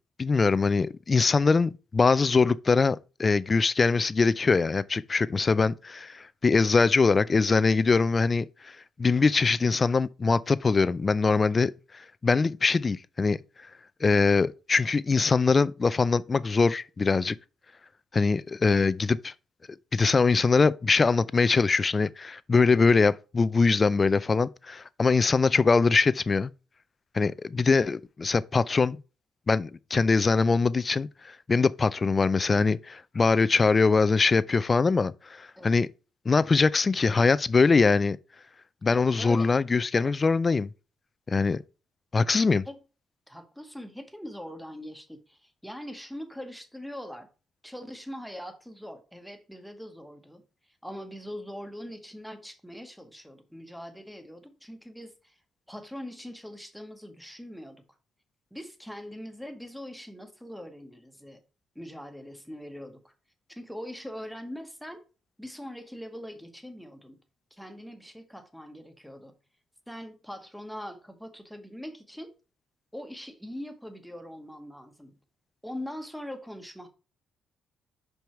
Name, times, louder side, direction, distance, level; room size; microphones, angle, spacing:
voice 1, 0.2-8.5 9.0-13.4 14.0-17.4 18.1-19.3 19.9-26.5 27.1-29.0 29.5-35.9 36.3-38.2 38.8-40.7 41.3-41.6 42.1-42.6, left 4 dB, 30° left, 0.3 m, -23 dB
voice 2, 38.9-39.6 42.7-42.8 43.3-47.3 47.6-55.4 55.7-57.8 58.5-61.4 61.7-63.1 63.5-65.0 65.4-67.2 67.5-69.3 69.9-72.3 72.9-75.2 75.6-76.9, equal, ahead, 1.1 m, -42 dB
5.3 x 4.6 x 4.5 m
cardioid pair, 90°, 0 cm